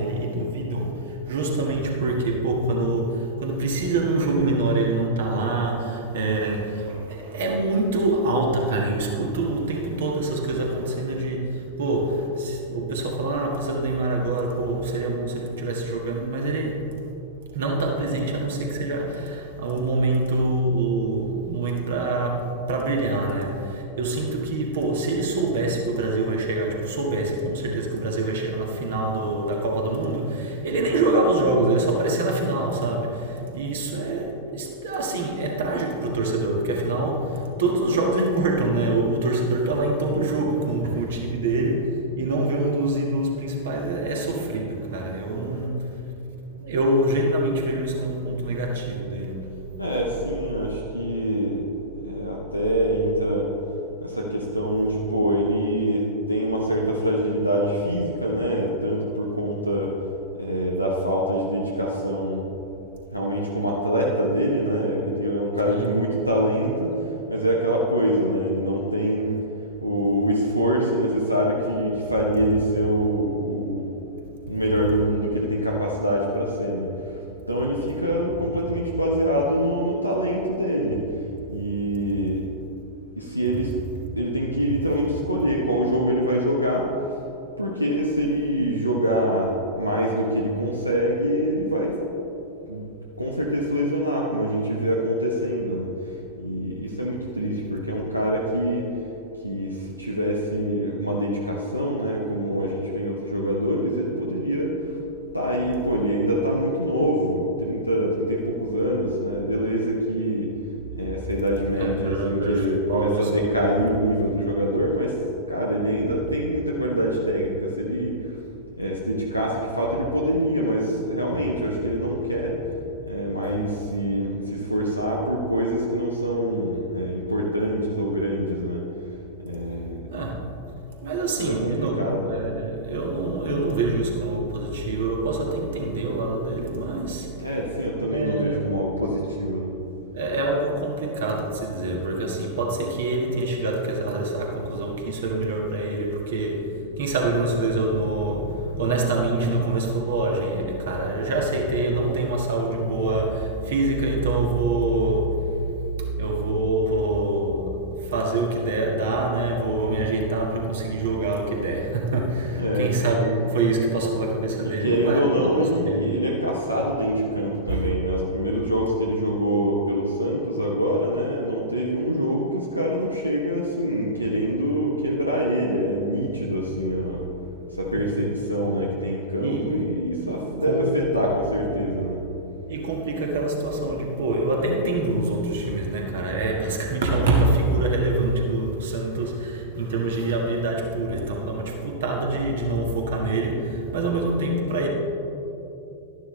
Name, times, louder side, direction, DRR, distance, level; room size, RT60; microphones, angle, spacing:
voice 1, 0.0-17.0 17.5-46.0 46.6-49.5 65.7-65.9 111.7-113.5 123.4-123.6 130.1-130.5 131.0-137.3 138.0-138.8 140.1-166.1 167.7-167.9 176.2-176.3 177.9-178.1 179.4-179.8 180.2-180.8 181.5-181.7 182.7-194.9, right 2 dB, 60° right, 1 dB, 1.6 m, -25 dB
voice 2, 49.8-51.7 52.0-53.5 54.0-60.0 60.4-62.5 63.1-69.4 69.8-74.0 74.4-76.9 77.5-81.1 81.5-82.6 83.2-83.7 84.1-86.9 87.6-92.0 92.7-92.8 93.2-95.9 96.4-98.9 99.4-104.9 105.3-110.5 111.0-115.2 115.5-118.3 118.8-122.6 123.1-128.8 129.4-130.0 131.4-132.3 137.4-139.7 162.5-162.9 164.6-177.3 177.8-182.2, equal, 90° right, -3 dB, 1.0 m, -25 dB
12.0 x 11.0 x 3.2 m, 2.9 s
figure-of-eight pair, 90°, 0 cm